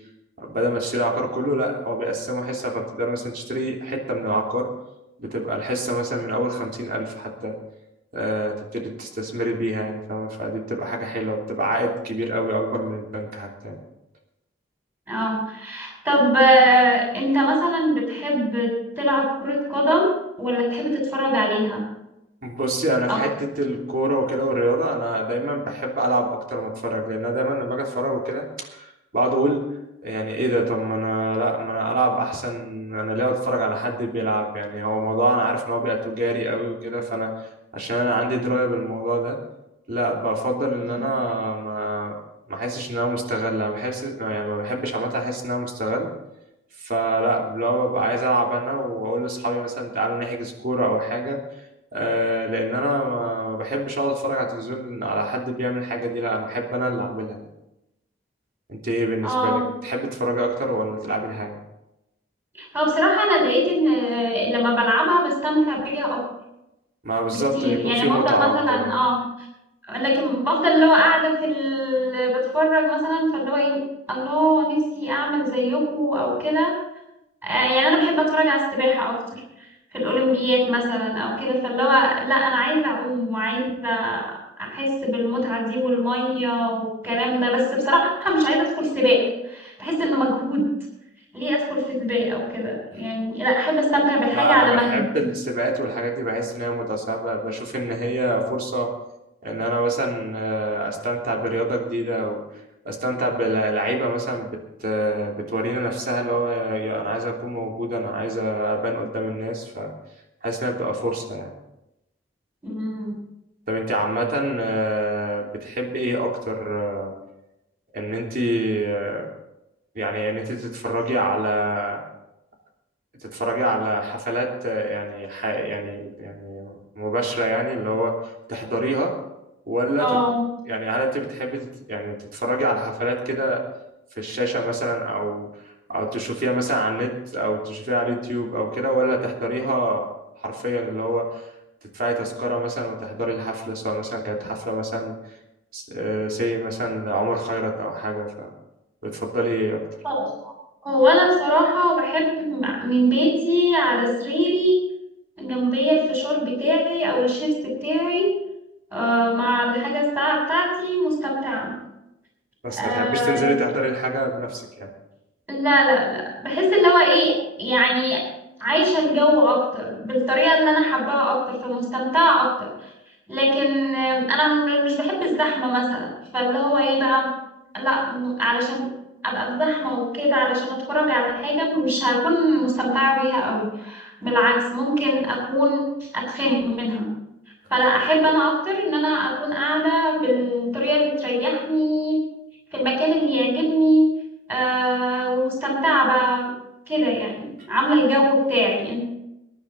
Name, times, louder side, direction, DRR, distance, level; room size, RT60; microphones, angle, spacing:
voice 1, 0.4-4.7 5.2-7.6 8.1-13.8 22.4-29.7 30.0-37.3 37.7-39.4 39.9-42.2 42.5-46.1 46.8-51.4 51.9-57.5 58.7-61.5 67.0-69.0 94.3-98.9 99.4-104.5 104.8-109.9 110.4-111.5 113.7-117.1 117.9-119.3 119.9-122.0 123.2-128.2 128.5-129.2 129.7-130.2 130.7-133.6 134.2-135.5 135.9-140.1 140.4-141.4 141.9-145.1 145.7-148.5 149.0-149.8 162.6-164.9, right 1 dB, 55° right, 0 dB, 3.1 m, -25 dB
voice 2, 15.1-20.1 20.4-21.8 23.1-23.2 40.9-41.0 59.2-59.7 62.7-66.2 67.3-69.2 69.9-73.8 74.1-76.7 77.4-79.4 79.9-89.2 89.5-90.7 91.3-95.1 112.6-113.2 130.0-130.4 150.0-150.1 150.4-150.5 150.8-154.8 155.4-158.3 158.9-161.7 162.8-163.5 165.5-167.3 167.6-168.2 168.6-172.7 173.3-177.3 177.7-178.9 179.2-185.8 186.1-187.1 187.7-192.2 192.7-194.0 194.5-196.5 196.9-199.0, equal, 15° right, -2 dB, 6.9 m, -21 dB
22.0 x 11.0 x 4.0 m, 0.87 s
head